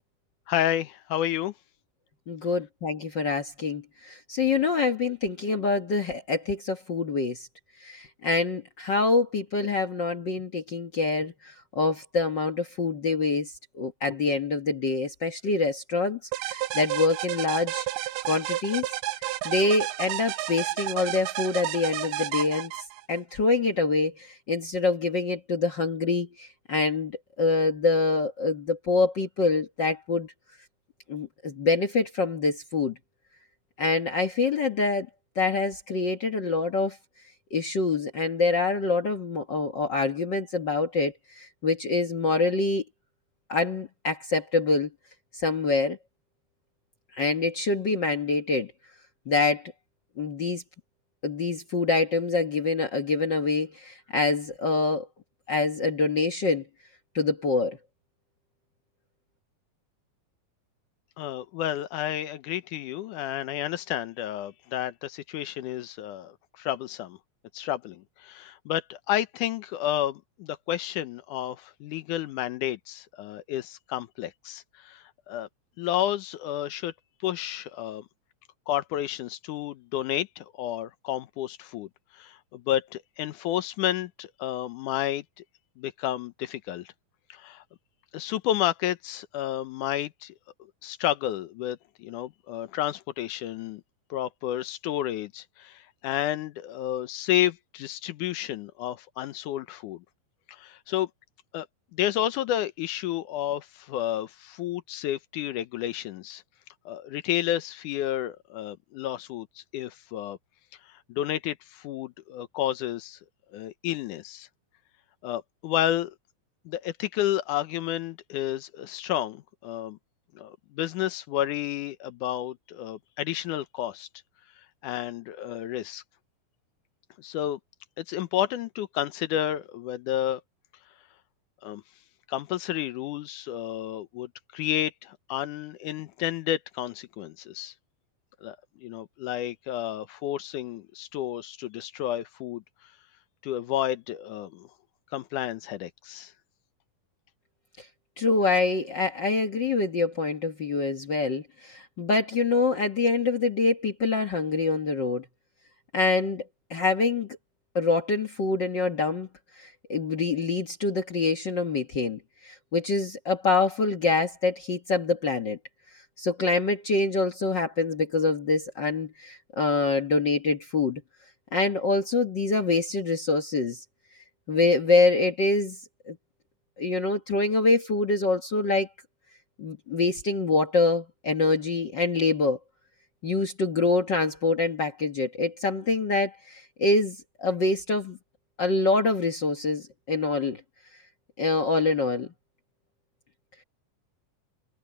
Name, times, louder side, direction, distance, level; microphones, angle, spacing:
voice 1, 0.5-1.5 61.2-67.2 67.5-75.5 75.8-76.9 77.2-78.0 78.7-81.9 82.1-85.2 85.8-86.9 87.3-87.6 88.1-90.3 90.8-93.8 94.1-100.0 100.5-101.1 101.5-101.7 101.9-106.4 106.9-109.5 109.7-110.4 111.1-113.2 113.5-114.5 115.2-116.1 116.7-120.0 120.4-124.1 124.8-126.0 127.2-127.6 128.0-130.4 131.6-131.8 132.3-137.7 138.4-138.6 138.8-142.6 143.4-144.7 145.1-146.3, left 12 dB, 75° left, 2.3 m, -31 dB
voice 2, 2.3-7.5 7.8-18.9 19.4-22.7 23.1-27.1 27.4-30.3 31.1-32.9 33.8-35.1 35.3-37.0 37.5-42.8 43.5-44.9 45.3-46.0 47.1-48.7 49.3-49.6 50.2-50.6 51.2-55.1 55.5-56.6 57.1-57.8 147.8-147.9 148.2-155.2 155.9-156.4 156.7-157.3 157.7-159.3 159.6-165.6 166.2-171.0 171.5-173.8 174.5-175.8 176.1-176.2 176.8-178.9 179.6-182.6 183.2-188.2 188.6-190.6 191.4-192.3, left 3 dB, 50° left, 1.4 m, -25 dB
sound 1, 16.3-23.2, right 15 dB, 85° right, 2.3 m, -31 dB
omnidirectional pair, 3.8 m